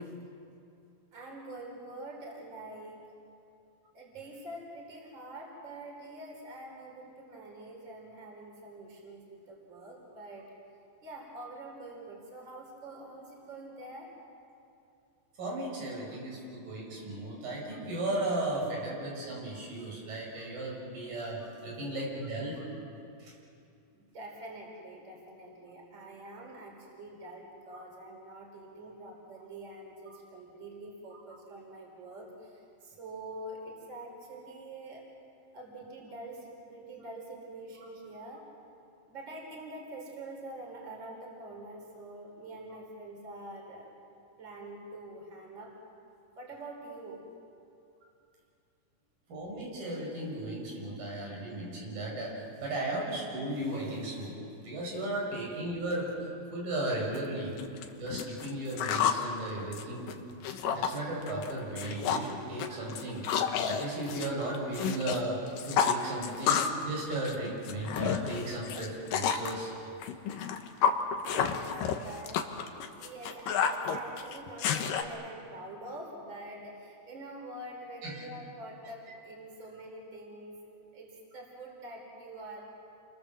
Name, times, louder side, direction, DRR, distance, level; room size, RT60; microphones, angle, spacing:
voice 1, 1.1-3.1 3.9-10.5 11.0-14.1 20.4-20.5 22.5-22.6 23.9-35.1 35.5-38.5 39.0-43.9 44.4-45.8 46.4-47.2 69.6-69.8 71.2-72.5 72.8-80.6 80.9-82.6, right 1 dB, 35° right, -1 dB, 5.1 m, -45 dB
voice 2, 15.4-22.6 23.2-23.3 27.7-27.8 30.1-30.2 49.3-54.4 54.6-57.6 58.0-60.1 60.7-63.3 63.7-69.7 78.0-78.2, right 1 dB, 85° right, -3 dB, 7.7 m, -35 dB
sound 1, 57.1-57.2 57.6-59.2 59.6-61.0 61.3-61.5 61.8-62.3 62.6-65.2 65.5-66.8 67.1-69.5 70.0-75.0, left 7 dB, 80° left, 3.0 m, -30 dB
29.0 x 23.0 x 7.4 m, 2.6 s
omnidirectional pair, 3.9 m